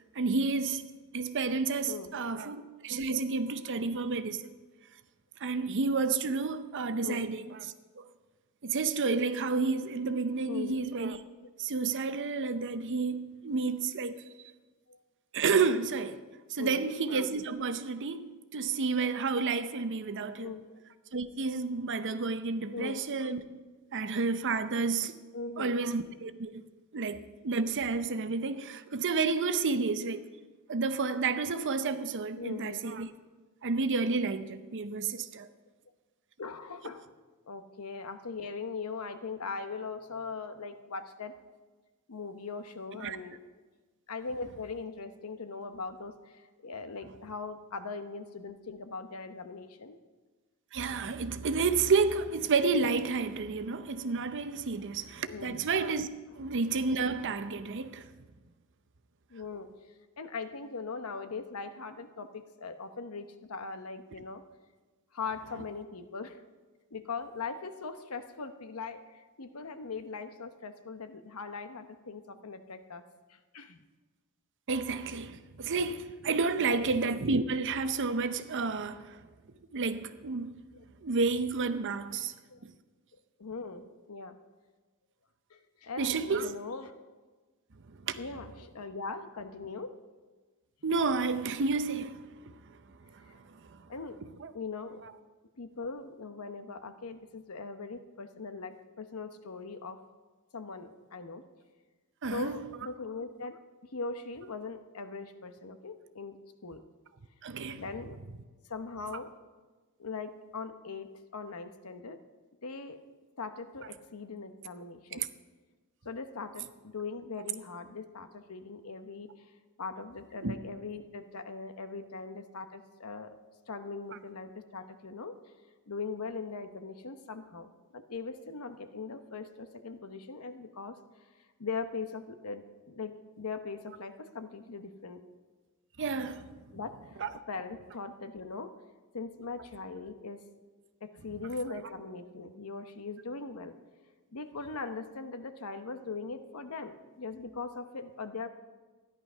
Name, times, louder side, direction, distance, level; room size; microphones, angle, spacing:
voice 1, 0.1-0.8 1.1-4.4 5.4-8.1 8.6-11.2 11.6-14.2 15.3-16.2 16.5-20.5 21.1-23.4 23.9-25.1 25.6-26.6 26.9-30.2 30.7-33.1 33.6-35.5 43.0-43.2 50.7-56.1 56.4-58.1 74.7-79.2 79.7-80.5 81.0-82.3 82.6-82.7 86.0-86.5 87.9-88.2 90.8-92.4 93.2-93.8 94.2-94.5 102.2-102.6 107.4-107.8 115.1-115.3 120.4-120.5 136.0-136.5 137.2-137.3, right 4 dB, 55° right, 0.7 m, -30 dB
voice 2, 1.9-2.4 7.0-7.3 10.4-10.8 14.9-15.0 16.6-16.9 20.4-20.6 22.7-23.0 25.3-25.8 32.4-32.8 36.4-37.1 37.5-41.3 42.1-43.4 44.1-50.0 54.8-54.9 55.3-55.6 56.3-56.4 59.3-59.7 60.2-64.4 65.1-66.4 66.9-73.0 73.3-73.8 75.7-75.8 76.6-76.9 80.7-80.9 82.1-82.2 82.5-82.7 83.4-84.4 85.5-86.9 88.2-89.9 91.4-91.5 93.9-94.2 94.5-95.0 95.6-100.0 100.5-101.4 102.3-103.6 103.9-106.8 107.8-108.2 108.7-109.3 110.0-112.2 112.6-113.0 113.4-115.2 116.0-119.3 119.8-123.4 123.7-125.4 125.9-131.0 131.6-135.2 136.7-138.7 139.1-140.4 141.0-143.7 144.3-148.5, left 4 dB, 80° left, 0.9 m, -40 dB
13.5 x 11.0 x 5.5 m
head